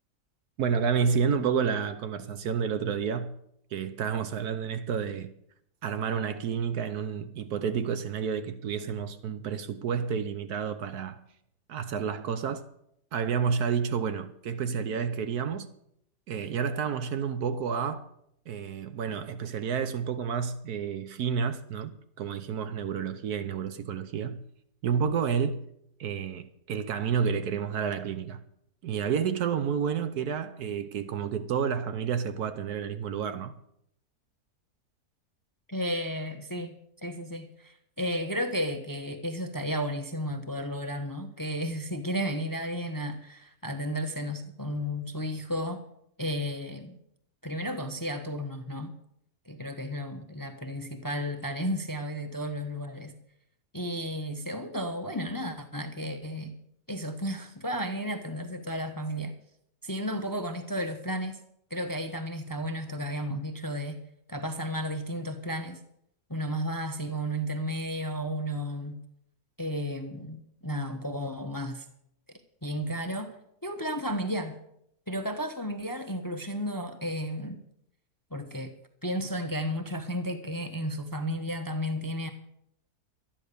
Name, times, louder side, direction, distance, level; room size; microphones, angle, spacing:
voice 1, 0.6-3.4 3.7-5.3 5.8-11.2 11.7-12.7 13.1-15.7 16.3-18.1 18.5-24.4 24.8-25.7 26.0-28.4 28.8-33.5, right 7 dB, 75° right, 1.3 m, -30 dB
voice 2, 35.7-45.8 46.2-47.0 47.4-49.0 49.5-53.2 53.7-56.5 56.9-59.3 59.8-61.4 61.7-64.0 64.3-65.8 66.3-69.0 69.6-71.9 72.6-74.6 75.1-77.6 78.3-78.7 79.0-82.3, equal, 15° left, 0.7 m, -33 dB
12.5 x 10.0 x 6.7 m
omnidirectional pair, 1.6 m